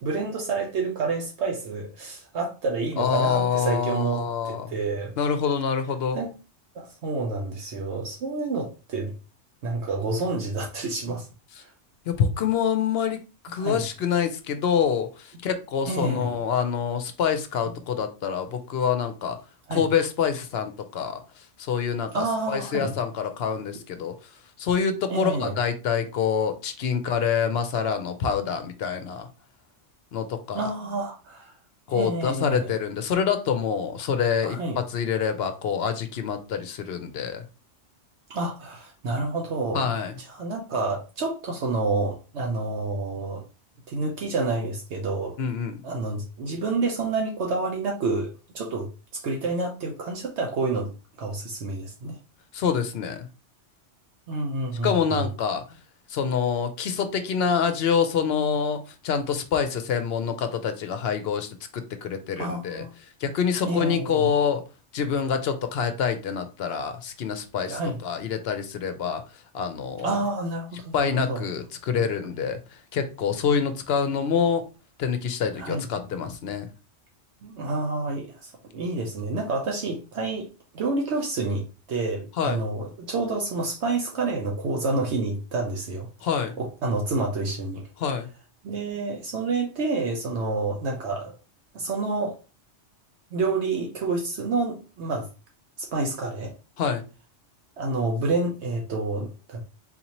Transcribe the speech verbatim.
ブレンドされてるカレースパイスあったらいいのかなって最近思ってて、なるほどなるほど。ね、そうなんですよ。そういうのってなんかご存知だったりします？いや僕もあんまり詳しはい。くないですけど、結構そええのあのスパイス買うとこだったら僕はなんかはい。神戸スパイスさんとかそういうなんかスパイああ、はい。ス屋さんから買うんですけど、そういうところがええ大体こうチキンカレーマサラのパウダーみたいなのとかああ、こう出されてるんで、それだともうそれ一はい。発入れればこう味決まったりするんで。あ、なるほど。はい。じゃあなんかちょっとそのあの手抜きじゃないですけど、うんうん。あの自分でそんなにこだわりなくちょっと作りたいなっていう感じだったらこういうのがおすすめですね。そうですね。うんうんうしかもなんんか、その基礎的な味をそのちゃんとスパイス専門の方たちが配合して作ってくれてるんで、ああ、逆にそこにええこう自分がちょっと変えたいってなったら好きなスパイスとはい。か入れたりすれば、あのああ、なるほどなる失敗なほど。く作れるんで、結構そういうの使うのも手抜きしたい時ははい。使ってますね。ああ、いい、そういいですね。なんか私一回料理教室に行って、あはい。の、ちょうどそのスパイスカレーの講座の日に行ったんですよ。はい。お、あの、妻と一緒に。はい。で、それで、その、なんか、その料理教室の、まあ、スパイスカレー、はい。あの、ブレン、えっと、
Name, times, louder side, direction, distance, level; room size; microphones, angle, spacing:
voice 1, 0.0-5.1 6.1-6.3 6.7-9.1 9.6-11.3 11.6-11.7 13.6-13.8 15.9-16.3 19.7-19.8 22.1-22.9 25.1-25.5 30.5-31.5 31.9-32.7 34.4-34.8 38.3-39.9 40.3-43.4 43.9-45.4 45.8-50.9 51.2-52.2 54.3-55.2 62.4-62.9 63.7-64.3 67.7-67.9 70.0-71.4 71.9-72.0 75.6-75.8 77.4-80.5 80.7-86.1 86.6-87.8 88.6-91.3 91.7-92.4 93.3-95.3 95.8-96.5 97.8-99.6, right 3 dB, 70° right, 1.0 m, -28 dB
voice 2, 3.0-4.7 5.2-6.2 12.1-19.4 19.7-24.3 24.6-29.3 30.1-30.7 31.9-37.4 39.7-40.1 45.4-45.8 52.5-53.3 54.8-55.6 56.1-64.6 64.9-69.2 69.5-70.2 70.9-74.6 75.0-76.7 82.4-82.6 86.2-86.6 88.0-88.3 96.8-97.0, left 7 dB, 65° left, 0.7 m, -26 dB
4.1 x 2.8 x 2.9 m
omnidirectional pair, 1.2 m